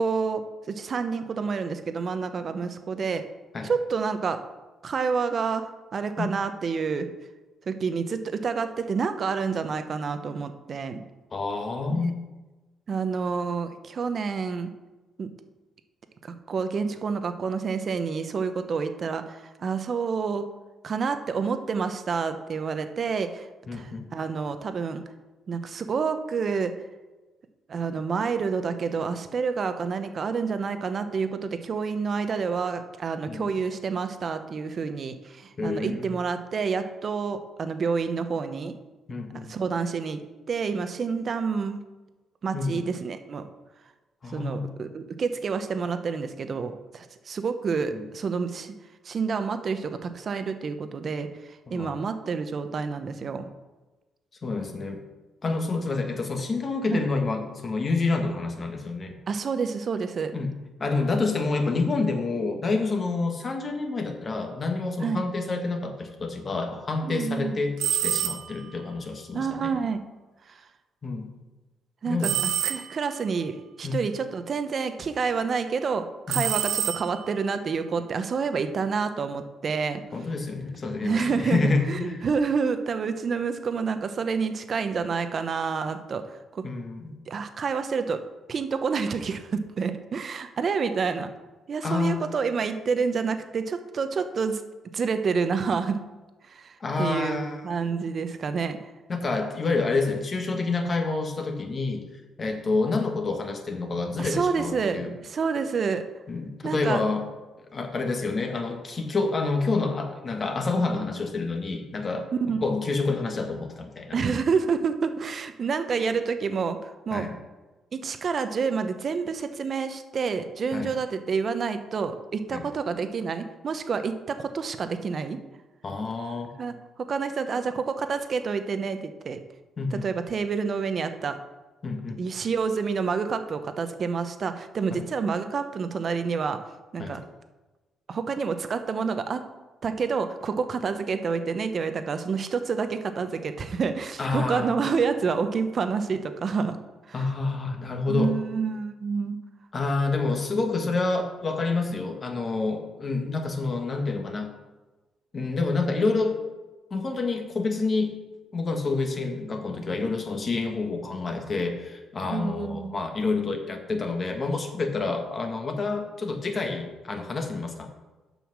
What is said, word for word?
こう、うちさんにん子供いるんですけど、真ん中が息子で、はい、ちょっとなんか会話があれかなっていう時にずっと疑ってて、なんかあるんじゃないかなと思って、ああの、去年、学校、現地校の学校の先生にそういうことを言ったら、あ、そうかなって思ってましたって言われて、うんうん、あの、多分、なんかすごく、あのマイルドだけどアスペルガーか何かあるんじゃないかなっていうことで教員の間ではあの共有してましたっていうふうにあの言ってもらって、やっとあの病院の方に相談しに行って、今診断待ちですね。もうその受付はしてもらってるんですけど、すごくその診断を待ってる人がたくさんいるっていうことで今待ってる状態なんですよ。そうですね。あの、その、すみません。えっと、その診断を受けてるのは今、そのニュージーランドの話なんですよね。あ、そうです、そうです。うん。あ、でも、だとしても、やっぱ日本でも、だいぶそのさんじゅうねんまえだったら、何にもその判定されてなかった人たちが、判定されてきてしまってるっていう話をしてましたね。はい。うん。なんか、クラスに一人ちょっと全然危害はないけど、会話がちょっと変わってるなっていう子って、あ、そういえばいたなと思って。本当ですよね。そうですね。多分うちの息子もなんかそれに近いんじゃないかなと、こう、うん、会話してるとピンとこない時があって、あれみたいな。いや、そういうことを今言ってるんじゃなくて、ちょっとちょっとずれてるなっていう感じですかね。なんか、いわゆるあれですね、抽象的な会話をしたときに、えっと、何のことを話してるのかがずれてしまうっていう。そうです。そうです。うん、例えば、あ, あれですよね、あの、き今日、あの、今日のあなんか朝ごはんの話をしてるのに、なんか、うん、こう給食の話だと思ってたみたいな。なんかやるときも、もう、はい、いちからじゅうまで全部説明して、順序立てて言わないと、言ったことができない。はい、もしくは言ったことしかできない。あ他の人は、あ、じゃあここ片付けといてねって言って、例えばテーブルの上にあった使用済みのマグカップを片付けました。でも実はマグカップの隣にはなんか他にも使ったものがあったけど、ここ片付けておいてねって言われたから、その一つだけ片付けて他のやつは置きっぱなしとか。ああ、なるほど。ああ、でもすごくそれは分かりますよ。あの、うん、なんかその、なんていうのかな。うん、でもなんかいろいろ、もう本当に個別に、僕の特別支援学校の時はいろいろその支援方法を考えて、あの、まあいろいろとやってたので、まあもしよかったら、あの、またちょっと次回、あの、話してみますか。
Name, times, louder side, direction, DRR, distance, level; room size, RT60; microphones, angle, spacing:
voice 1, 0.0-3.2 3.6-4.4 4.8-7.1 7.7-11.0 11.9-12.1 12.9-14.7 15.2-15.3 16.2-20.5 20.8-23.5 23.7-25.0 25.5-26.7 27.7-38.8 39.5-40.2 40.5-41.8 42.4-43.4 44.3-48.7 49.0-53.5 56.9-57.0 59.3-60.3 65.0-65.2 67.0-67.6 69.3-70.0 70.5-70.6 72.0-72.4 72.6-80.0 81.0-81.6 81.9-86.2 86.5-86.6 87.3-88.2 88.5-91.3 91.7-94.6 94.9-96.0 96.5-98.8 104.2-106.0 106.6-107.0 112.3-112.6 114.1-117.3 117.9-125.4 126.6-126.7 127.1-129.4 129.9-131.4 132.1-136.6 136.9-137.2 138.1-139.4 139.8-146.8 147.1-147.2 148.1-149.4 162.3-162.9, right 5 dB, 50° right, 9 dB, 0.8 m, -28 dB
voice 2, 11.3-12.2 23.7-24.1 33.3-33.5 35.6-36.1 39.1-39.5 42.5-42.9 44.2-44.7 47.9-48.1 51.7-52.0 54.4-55.0 55.4-59.1 60.3-60.5 60.8-67.8 68.0-69.7 71.0-71.3 72.0-72.4 73.8-74.0 76.3-76.5 80.1-82.2 86.6-87.1 91.8-92.2 96.8-97.6 99.1-102.1 102.4-105.1 106.3-107.3 107.6-112.3 112.6-114.2 117.1-117.3 120.7-120.9 122.5-122.6 125.8-126.5 129.8-130.0 131.8-132.2 135.0-135.1 137.0-137.2 144.2-144.8 147.1-148.4 149.7-154.5 155.3-156.4 156.9-158.2 158.5-167.9, left 3 dB, 40° left, 4 dB, 1.4 m, -28 dB
sound 1, 67.8-68.7 72.2-73.2 76.3-77.4, right 9 dB, 85° right, 0.6 m, -28 dB
7.1 x 5.6 x 6.2 m, 1.2 s
cardioid pair, 90°, 0 cm